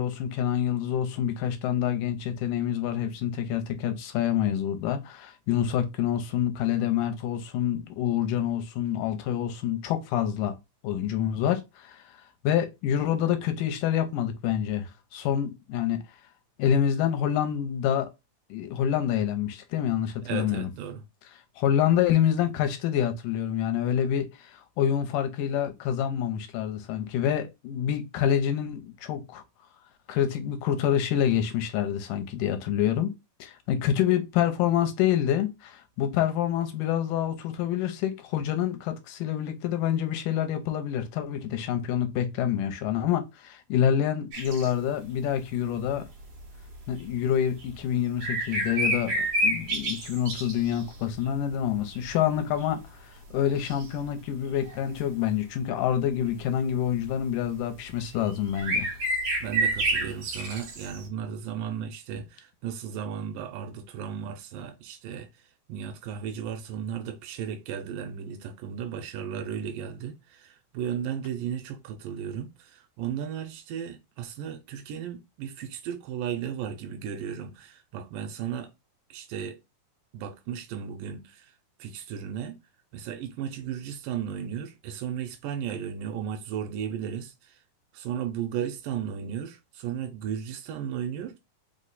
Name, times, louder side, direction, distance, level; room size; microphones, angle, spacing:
voice 1, 0.0-10.5 10.8-16.0 16.6-18.1 18.5-20.7 21.6-29.4 30.1-33.1 33.4-46.1 46.9-58.9, left 9 dB, 85° left, 2.3 m, -27 dB
voice 2, 20.3-21.0 59.4-65.3 65.7-78.7 79.1-79.6 80.1-81.5 81.8-82.6 82.9-87.6 87.9-91.4, right 8 dB, 90° right, 2.3 m, -35 dB
sound 1, 44.3-44.7 46.7-46.8 47.6-47.7 48.2-51.0 51.6-52.1 52.6-52.7 53.6-54.0 54.6-55.0 56.8-57.1 58.2-58.3 58.5-61.1, right 1 dB, 55° right, 2.1 m, -29 dB
5.2 x 2.1 x 3.9 m
omnidirectional pair, 3.7 m